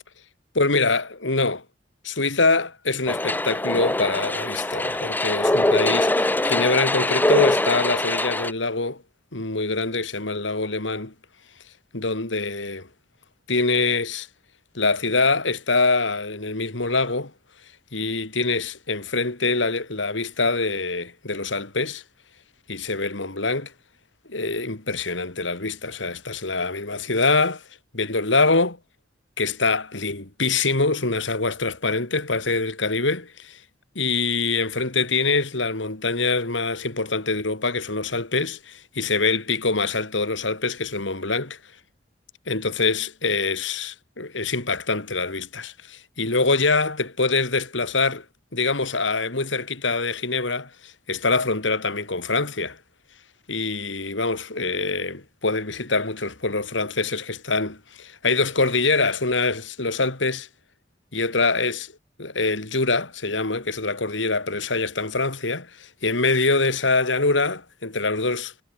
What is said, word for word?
Pues mira, no. Suiza es un espectáculo para la vista, porque es un país, Ginebra en concreto está a las orillas de un lago muy grande que se llama el lago Le Mans, donde tienes, la ciudad está en el mismo lago y tienes enfrente la, la vista de, de los Alpes y se ve el Mont Blanc. Eh, impresionante las vistas, o sea, estás en la misma ciudad viendo el lago que está limpísimo, son unas aguas transparentes, parece del Caribe, y enfrente tienes las montañas más importantes de Europa, que son los Alpes, y se ve el pico más alto de los Alpes, que es el Mont Blanc. Entonces es, es impactante las vistas. Y luego ya te puedes desplazar, digamos, a- muy cerquita de Ginebra, está la frontera también con Francia. Y vamos, eh, puedes visitar muchos pueblos franceses que están. Hay dos cordilleras, una es los Alpes y otra es el Jura, se llama, que es otra cordillera, pero esa ya está en Francia. Y en medio de esa llanura, entre las dos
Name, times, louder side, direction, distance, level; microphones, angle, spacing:
voice 1, 0.5-1.6 2.0-9.0 9.3-11.1 11.9-12.9 13.5-14.3 14.7-17.3 17.9-22.0 22.7-23.7 24.3-27.6 27.9-28.8 29.4-33.6 33.9-41.6 42.5-48.2 48.5-52.8 53.5-60.5 61.1-61.9 62.2-68.5, left 3 dB, 80° left, 3.2 m, -24 dB
sound 1, 3.1-8.5, left 1 dB, 10° left, 0.7 m, -22 dB
head